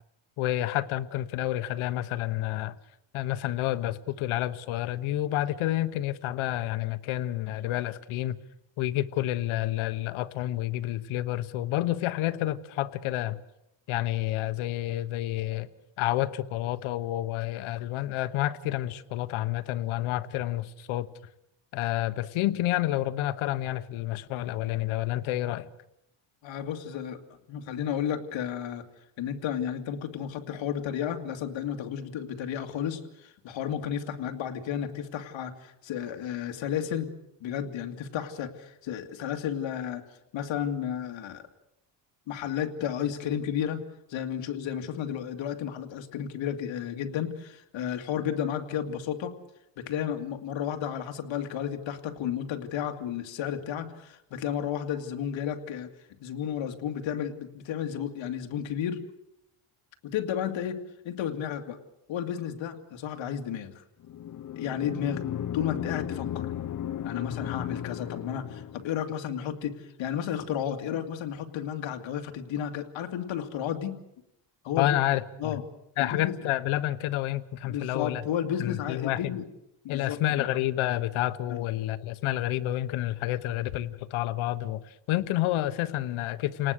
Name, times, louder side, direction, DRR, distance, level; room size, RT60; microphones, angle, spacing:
voice 1, 0.4-2.8 3.1-8.4 8.8-13.4 13.9-15.7 16.0-21.1 21.7-25.7 74.8-75.6 76.0-78.2 78.6-79.4 79.9-86.7, left 14 dB, 90° left, 12 dB, 1.2 m, -29 dB
voice 2, 26.4-27.2 27.5-28.8 29.2-37.1 37.4-40.0 40.3-41.4 42.3-43.8 44.1-49.4 49.8-55.9 56.2-59.0 60.0-61.8 62.1-63.8 64.6-65.2 65.5-66.5 67.0-69.7 70.0-74.0 74.6-75.0 75.4-75.6 76.0-76.3 77.6-79.4 79.8-80.5 81.5-81.6, left 9 dB, 70° left, 5 dB, 2.4 m, -32 dB
sound 1, 64.0-69.0, left 10 dB, 40° left, 1.0 m, -35 dB
30.0 x 19.0 x 6.6 m, 0.82 s
cardioid pair, 120°, 47 cm